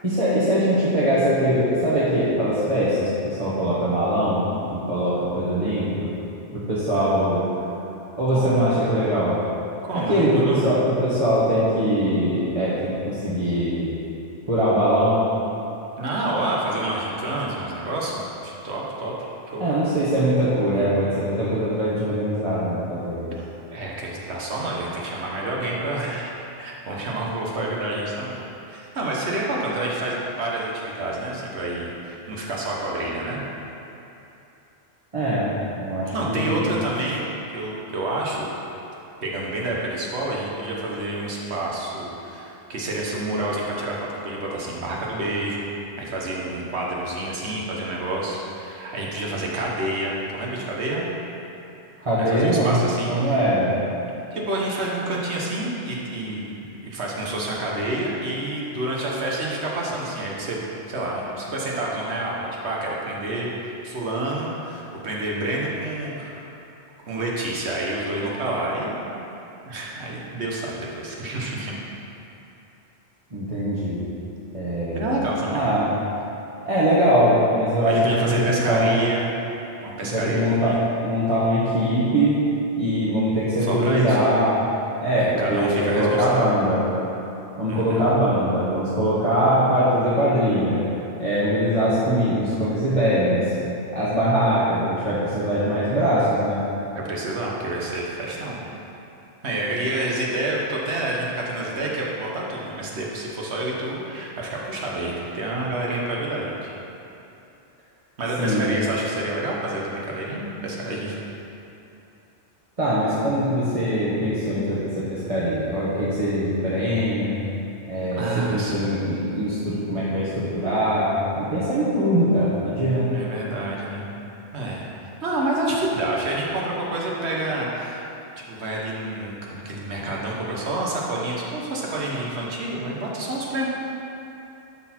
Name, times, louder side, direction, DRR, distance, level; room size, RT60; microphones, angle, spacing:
voice 1, 0.0-6.1 6.5-7.5 8.2-9.4 9.9-13.9 14.5-15.3 19.6-23.3 35.1-36.7 52.0-52.8 53.1-53.8 73.3-74.0 74.5-75.1 75.5-76.0 76.6-79.0 80.1-82.4 82.7-84.6 85.0-86.9 87.6-90.9 91.2-93.5 93.9-96.7 108.4-108.7 112.8-117.5 117.9-123.1, equal, 30° right, -10 dB, 1.3 m, -22 dB
voice 2, 8.3-8.6 9.9-10.7 16.0-19.7 23.7-33.4 36.1-37.3 37.5-38.5 39.2-44.0 44.2-51.0 52.2-53.3 54.3-60.6 60.9-66.3 67.1-68.9 69.6-71.7 74.9-75.7 77.8-79.3 79.8-80.8 83.6-84.4 85.2-86.6 87.7-88.1 97.0-98.6 99.4-106.7 108.2-111.2 118.1-118.7 123.1-124.1 124.5-128.1 128.5-133.7, right 1 dB, 75° right, -3 dB, 1.4 m, -28 dB
11.5 x 4.1 x 4.4 m, 2.8 s
omnidirectional pair, 1.1 m